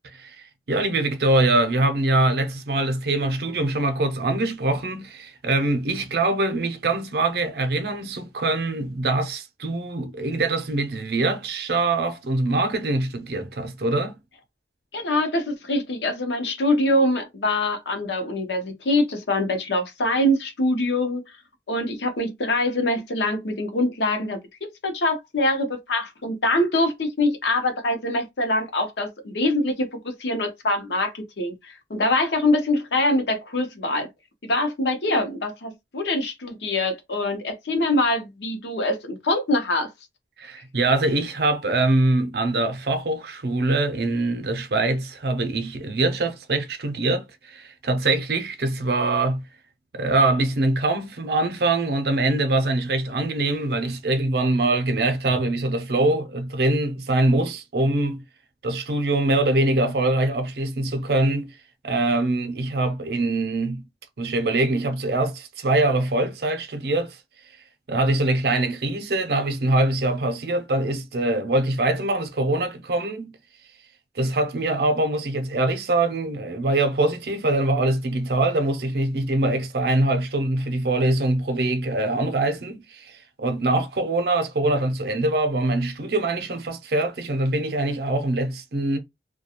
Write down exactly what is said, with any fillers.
Ja, liebe Viktoria, wir haben ja letztes Mal das Thema Studium schon mal kurz angesprochen. Ähm, ich glaube, mich ganz vage erinnern zu können, dass du irgendetwas mit Wirtschaft und Marketing studiert hast, oder? Genau, das ist richtig. Also mein Studium war an der Universität. Das war ein Bachelor of Science Studium. Und ich habe mich drei Semester lang mit den Grundlagen der Betriebswirtschaftslehre befasst. Und dann durfte ich mich aber drei Semester lang auf das Wesentliche fokussieren, und zwar Marketing. Und da war ich auch ein bisschen freier mit der Kurswahl. Wie war es denn bei dir? Was hast du denn studiert? Und erzähl mir mal, wie du es empfunden hast. Ja, also ich habe ähm, an der Fachhochschule in der Schweiz habe ich Wirtschaftsrecht studiert. Tatsächlich, das war äh, ja, ein bisschen ein Kampf am Anfang und am Ende war es eigentlich recht angenehm, weil ich irgendwann mal gemerkt habe, wie so der Flow äh, drin sein muss, um das Studium mehr oder weniger erfolgreich abschließen zu können. Ähm, ich habe in, muss ich ja überlegen, ich habe zuerst zwei Jahre Vollzeit studiert. Dann hatte ich so eine kleine Krise, dann habe ich es ein halbes Jahr pausiert, dann ist, äh, wollte ich weitermachen, ist Corona gekommen. Das hat mir aber, muss ich jetzt ehrlich sagen, äh, war ja positiv, weil dann war alles digital, da musste ich nicht, nicht immer extra eineinhalb Stunden für die Vorlesung pro Weg äh, anreisen. Und nach Corona, als Corona dann zu Ende war, war mein Studium eigentlich schon fast fertig und dann bin ich eigentlich auch im letzten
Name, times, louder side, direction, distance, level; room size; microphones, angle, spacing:
voice 1, 0.1-14.2 40.4-49.4 49.9-58.2 58.6-61.5 61.8-63.8 64.2-67.2 67.9-73.4 74.2-89.0, right 2 dB, 65° right, 0.5 m, -23 dB
voice 2, 14.9-21.2 21.7-34.1 34.4-39.9, left 1 dB, 80° left, 0.7 m, -24 dB
2.3 x 2.2 x 2.8 m
head